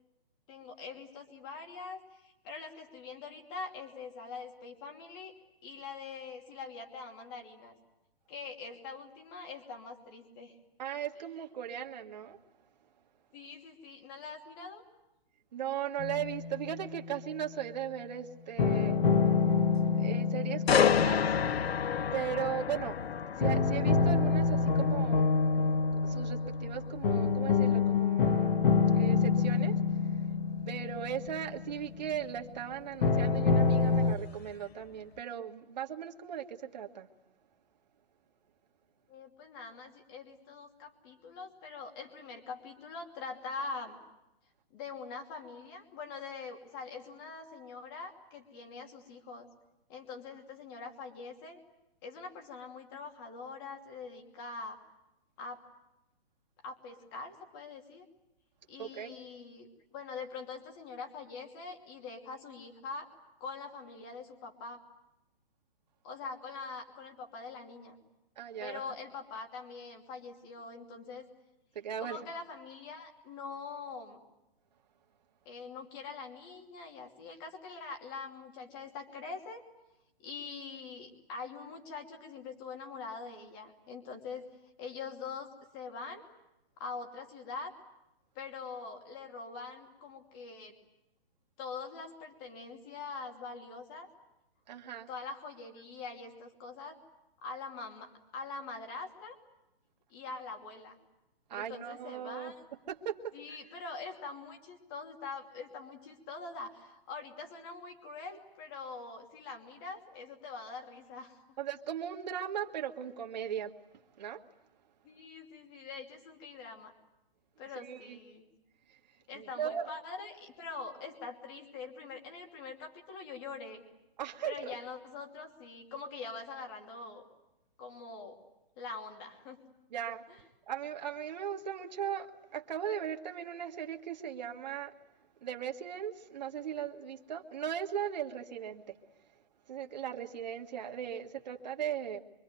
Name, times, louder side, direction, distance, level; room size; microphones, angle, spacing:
voice 1, 0.5-5.3 5.6-7.7 8.3-10.6 13.3-14.8 39.1-44.0 44.7-49.5 49.9-51.6 52.0-54.8 55.4-55.6 56.6-58.1 58.7-63.1 63.4-64.8 66.0-68.0 68.6-71.3 72.0-74.2 75.4-79.6 80.2-84.4 84.8-86.2 86.8-87.7 88.3-90.8 91.6-94.1 95.1-97.0 97.4-99.4 100.1-101.0 101.5-102.5 103.3-111.6 115.0-116.9 117.6-118.5 119.3-123.8 124.4-127.2 127.8-128.4 128.8-129.6 130.3-130.4, left 4 dB, 25° left, 2.8 m, -44 dB
voice 2, 10.8-12.4 15.5-19.0 20.0-21.3 22.1-23.0 23.4-25.3 25.9-28.5 28.9-29.8 30.7-37.1 58.8-59.1 68.4-68.8 71.8-72.2 94.7-95.1 101.5-102.5 102.9-103.6 111.6-113.7 114.2-114.4 117.8-118.2 118.9-119.0 119.3-119.9 124.2-124.8 129.9-130.2 130.7-134.9 135.4-138.9 139.7-142.2, right 9 dB, 45° right, 1.8 m, -38 dB
sound 1, 16.0-17.2 18.6-22.6 23.4-32.2 33.0-34.2, left 5 dB, 60° left, 1.4 m, -27 dB
sound 2, 20.7-34.5 34.9-35.2, left 8 dB, 85° left, 0.9 m, -33 dB
25.5 x 24.5 x 9.1 m
hypercardioid pair, 170°, 30 cm